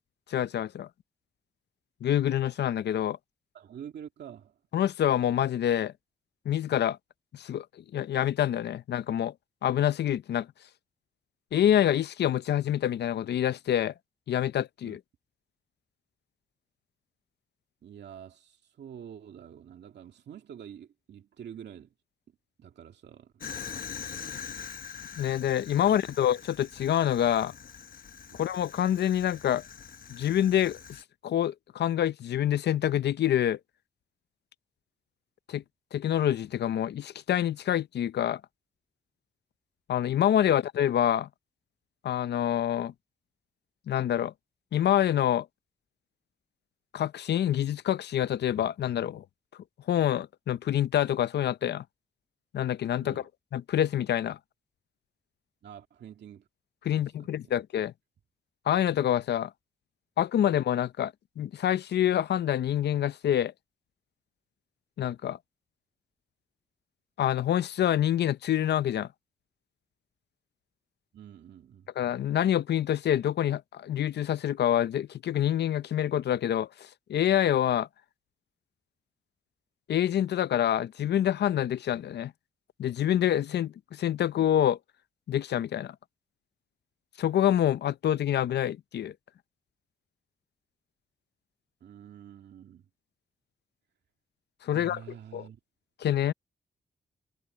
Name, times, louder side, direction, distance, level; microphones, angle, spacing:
voice 1, 0.3-0.9 2.0-3.2 4.7-5.9 6.5-7.0 7.3-9.3 9.6-10.5 11.5-13.9 14.3-15.0 25.2-27.5 28.4-29.6 30.1-33.6 35.5-35.6 35.9-38.4 39.9-41.3 42.0-42.9 43.9-44.3 44.7-45.5 46.9-49.2 49.9-51.8 52.5-53.2 53.5-54.4 56.8-57.9 58.7-59.5 60.2-63.5 65.0-65.4 67.2-69.1 72.0-77.9 79.9-82.3 82.8-84.8 85.3-85.9 87.2-89.1 94.6-95.0 95.3-95.5 96.0-96.3, left 11 dB, 80° left, 0.6 m, -26 dB
voice 2, 3.5-4.6 14.8-15.0 17.8-21.9 22.3-23.3 25.8-26.0 28.3-28.4 40.4-40.6 53.0-53.3 55.6-56.5 56.9-57.5 71.1-71.9 91.8-92.9 94.7-95.6, right 9 dB, 90° right, 2.2 m, -47 dB
Fire, 23.4-31.0, left 7 dB, 55° left, 1.0 m, -43 dB
cardioid pair, 95°, 17 cm